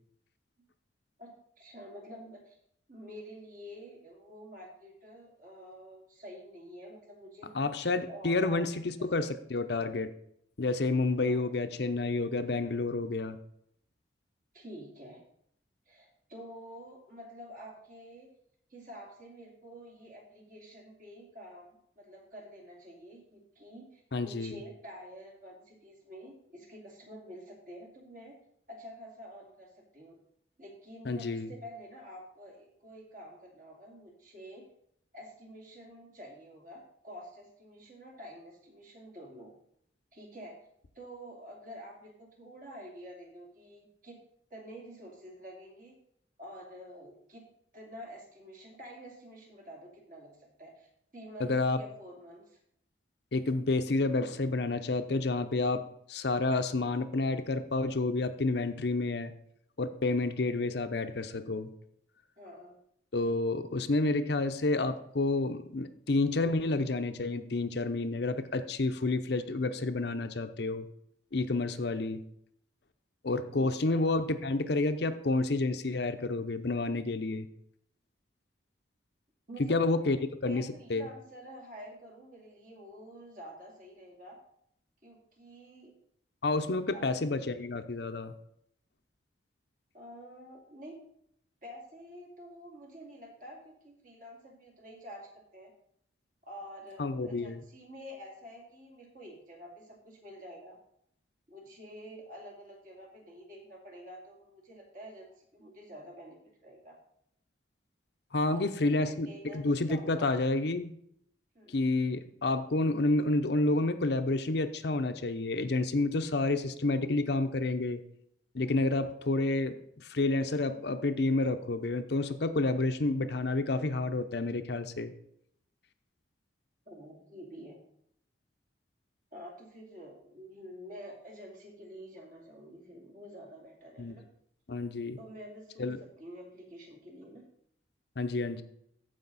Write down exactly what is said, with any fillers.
अच्छा, मतलब मेरे लिए वो मार्केट अ, सही नहीं है, मतलब मुझे आप कुछ शायद टीयर और वन सिटीज को कर सकते हो टारगेट, जैसे मुंबई हो गया, चेन्नई हो गया, बेंगलोर हो गया। ठीक है। तो मतलब आपके हिसाब से मेरे को ये एप्लीकेशन पे काम मतलब कर लेना चाहिए, क्योंकि हाँ जी। मुझे टायर वन सिटीज में इसके कस्टमर मिल सकते हैं, तो मैं अच्छा खासा अर्न कर सकती हूँ। हाँ लेकिन जी। इससे पहले ना आपको एक काम करना होगा, मुझे एस्टिमेशन चाहिए होगा, कॉस्ट एस्टिमेशन और टाइम एस्टिमेशन दोनों। ठीक है। तो अगर आप मेरे को थोड़ा आइडिया दे दो कि कितने रिसोर्सेज लगेंगे और अ, कितना एस्टिमेशन, टाइम एस्टिमेशन बता दो कितना लग सकता है, थ्री अगर मंथ्स या आप फोर मंथ्स। एक बेसिक वेबसाइट बनाना चाहते हो जहाँ पे आप सारा सामान अपना ऐड कर पाओ जो भी आपकी इन्वेंट्री में है, और पेमेंट गेटवेज आप ऐड कर सको, हाँ। तो उसमें मेरे ख्याल से आपको तीन चार महीने लग जाने चाहिए। तीन चार महीने, अगर आप एक अच्छी फुली फ्लेज्ड वेबसाइट बनाना चाहते हो, ई कॉमर्स वाली। और कॉस्टिंग में वो आप डिपेंड करेगा कि आप कौन सी एजेंसी हायर करोगे बनवाने के लिए, क्योंकि आप मतलब वो अकेले तो कर नहीं मैं सकते। फ्रीलांसर हायर करूं, मेरे लिए वो ज्यादा सही रहेगा, क्योंकि हाँ, उसमें आपके अ, पैसे बच जाएंगे काफ़ी ज़्यादा। अ, नहीं, पैसे तो मुझे नहीं लगता, क्योंकि फ्रीलांसर भी उतना ही चार्ज करते हैं। और हाँ, वो भी है। एजेंसी में ऐसा है कि मेरे को एक जगह पे सब कुछ मिल जाएगा, मुझे अलग अलग जगह पे नहीं देखना पड़ेगा, तो मुझे लगता है एजेंसी पे मुझे ज्यादा बेनिफिट रहेगा। हाँ, कि और फ्रीलांस में एक मेंटेनेंस दूसरी दिक्कत आ चार्जेस। जाएगी हम्म। कि आपको उन उन, उन, उन लोगों में कोलैबोरेशन भी अच्छा होना चाहिए। एजेंसी में तो सारे सिस्टमेटिकली काम करेंगे, लेकिन अगर आप थोड़े फ्रीलांसर अप, अपनी टीम में रखोगे तो उन सबका कोलैबोरेशन बिठाना भी काफ़ी हार्ड होता है मेरे ख्याल से। हाँ, ये भी है। हाँ, तो फिर हम्म, मैं एजेंसी के लिए ही जाना चाहूंगी, फिर वो ज्यादा बेटर है है ना। हम्म। हाँ जी। तो मैं बस सोच चल। सकती हूँ एप्लीकेशन के लिए ना। हाँ जी, हाँ जी।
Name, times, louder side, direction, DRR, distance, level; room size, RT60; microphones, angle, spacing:
voice 1, 1.2-2.6 2.9-8.8 11.2-11.5 14.5-15.2 15.9-18.3 18.7-28.4 28.7-30.2 30.6-34.7 35.1-39.5 40.1-40.6 40.9-44.2 44.5-46.0 46.4-47.5 47.7-50.9 51.1-52.6 62.4-62.8 73.5-74.0 79.5-79.8 80.0-80.1 80.5-84.4 85.0-85.9 86.9-87.1 89.9-91.0 91.6-95.7 96.5-100.8 101.5-107.0 108.5-110.3 111.5-111.9 118.6-118.9 126.9-127.8 129.3-134.3 135.2-137.5, equal, 45° right, 0 dB, 2.5 m, -48 dB
voice 2, 7.5-10.1 10.6-13.4 24.1-24.5 31.0-31.5 51.5-51.8 53.3-59.3 59.8-61.7 63.1-70.9 71.3-72.2 73.2-77.5 79.7-80.2 80.4-81.0 86.4-88.3 97.0-97.6 108.3-109.3 109.5-110.9 111.7-118.0 118.5-125.1 134.0-134.1 134.7-135.2 135.8-136.0 138.2-138.6, left 2 dB, 65° left, 9 dB, 0.7 m, -29 dB
14.0 x 5.1 x 4.1 m, 0.71 s
head